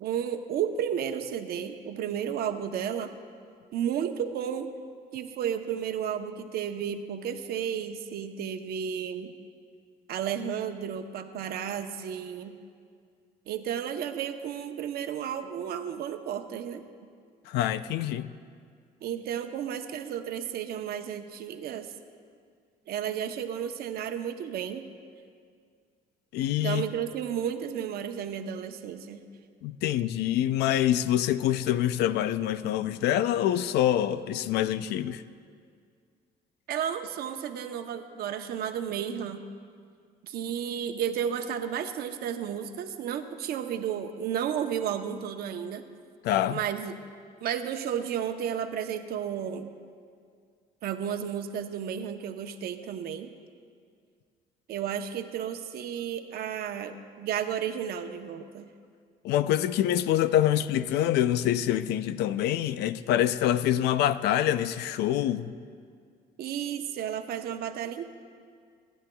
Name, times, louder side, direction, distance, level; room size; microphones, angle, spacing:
voice 1, 0.0-3.1 3.7-4.7 5.1-9.3 10.1-12.5 13.5-16.8 19.0-21.9 22.9-24.8 26.6-29.2 36.7-39.4 40.2-45.8 46.5-47.0 47.4-49.7 50.8-53.3 54.7-58.7 66.4-68.1, right 9 dB, 65° right, 0.8 m, -32 dB
voice 2, 17.5-18.3 26.3-26.8 29.6-35.2 46.2-46.6 59.2-65.5, left 11 dB, 80° left, 0.5 m, -26 dB
27.5 x 10.0 x 2.3 m
cardioid pair, 110°, 17 cm